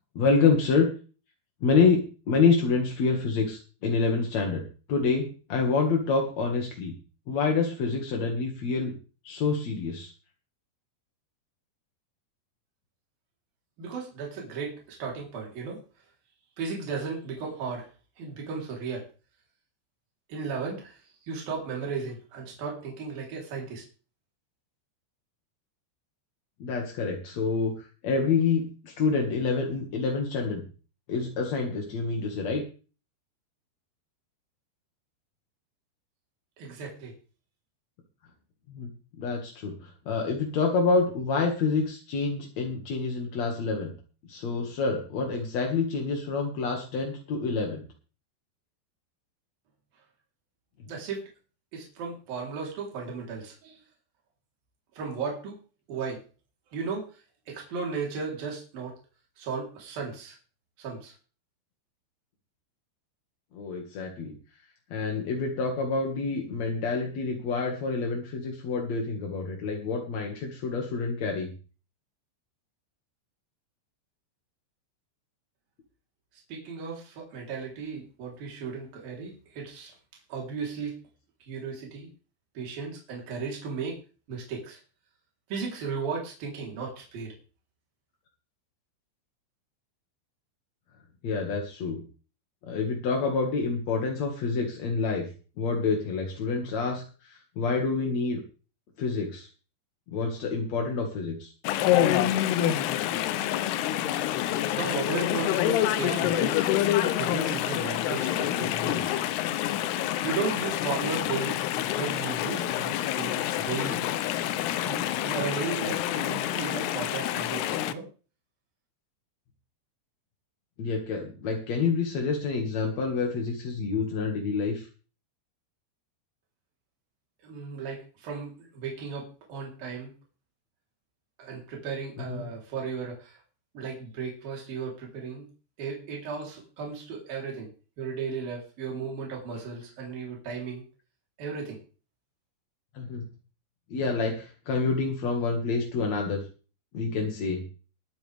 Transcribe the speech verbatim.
Welcome, sir. Many many students fear physics in eleventh standard. Today, I want to talk honestly. Why does physics suddenly feel so serious? Because that's a great starting point, you know. Physics doesn't become hard, it becomes real. In eleventh, you stop memorizing and start thinking like a scientist. That's correct. So every student eleven eleventh standard is a scientist, you mean to say, right? Exactly. That's true. Uh, if we talk about why physics change in changes in class eleven. So, sir, what exactly changes from class tenth to eleventh? The shift is from formulas to fundamentals, from what to why. You know, explore nature, just not solve sums. Sums. Oh, exactly. And if we talk about the mentality required for eleventh physics, what do you think about it? Like, what mindset should a student carry? Speaking of mentality, what we shouldn't carry, it's obviously curiosity, patience, and courage to make mistakes. Physics rewards thinking, not speed. Yeah, that's true. Uh, if we talk about the importance of physics in life, what do you think? Like, students ask, why do we need physics? What's the importance of physics? You don't use formulas daily, you don't use it daily. For a very specific reason, it is important and useful, you know. Yeah, can, like, can you please suggest an example where physics is used in our daily life? Um, like from waking up on time and preparing Mhm. uh, for your like breakfast you are preparing, it, it also comes to everything, your daily life, your movement of muscles and your timing, everything. Mhm. Yeah, like commuting from one place to another, we can say.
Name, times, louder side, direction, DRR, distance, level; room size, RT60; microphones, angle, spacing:
voice 1, 0.2-0.8 1.6-2.0 2.3-4.6 4.9-6.9 7.3-8.9 9.2-10.1 26.6-30.6 31.1-32.6 38.7-38.9 39.2-43.9 44.3-47.8 63.5-64.4 64.9-71.5 91.2-92.0 92.7-95.3 95.6-98.4 99.0-99.5 100.1-101.5 120.8-124.9 132.3-132.4 142.9-143.3 143.9-146.4 146.9-147.6, left 4 dB, 50° left, 1 dB, 2.5 m, -27 dB
voice 2, 13.8-15.8 16.6-17.9 18.2-19.1 20.3-21.0 21.3-23.8 36.6-37.1 50.9-51.2 51.7-53.8 55.0-55.6 55.9-56.2 56.7-57.2 57.5-59.0 59.4-60.4 60.8-61.1 76.5-79.9 80.3-81.0 81.5-82.1 82.6-84.0 84.3-84.8 85.5-87.3 104.7-106.7 107.2-109.2 110.2-111.6 111.9-114.0 114.8-118.1 127.4-130.1 131.4-133.4 133.7-135.5 135.8-137.7 138.0-140.8 141.4-141.8, right 5 dB, 50° right, -1 dB, 5.4 m, -35 dB
Chatter / Stream, 101.6-117.9, left 12 dB, 80° left, 2.4 m, -27 dB
22.0 x 9.4 x 3.5 m, 0.36 s
omnidirectional pair, 5.4 m